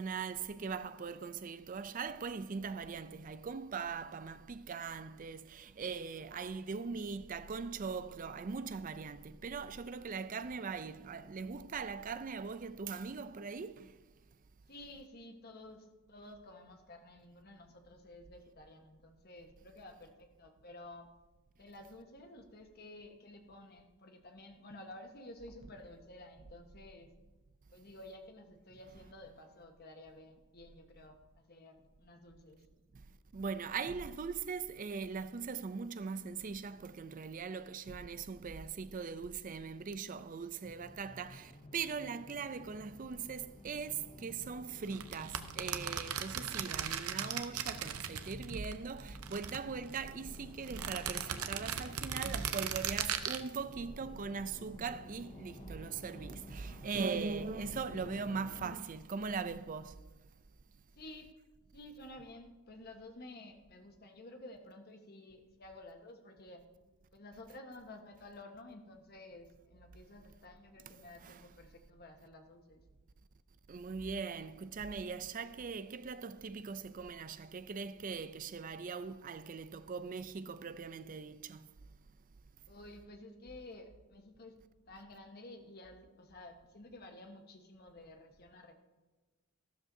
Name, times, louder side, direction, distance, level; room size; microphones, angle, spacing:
voice 1, 0.0-14.0 32.9-60.0 70.9-71.5 73.7-81.7, right 5 dB, 40° right, 0.4 m, -40 dB
voice 2, 14.7-21.1 21.6-27.1 27.7-32.7 60.9-61.4 61.7-66.6 67.1-72.8 82.7-84.6 84.9-88.7, left 1 dB, 45° left, 1.3 m, -52 dB
sound 1, 40.6-58.8, left 2 dB, 30° left, 0.6 m, -54 dB
sound 2, 44.9-48.7 49.0-50.1 50.6-53.4, right 9 dB, 85° right, 0.7 m, -38 dB
13.5 x 12.5 x 2.7 m
head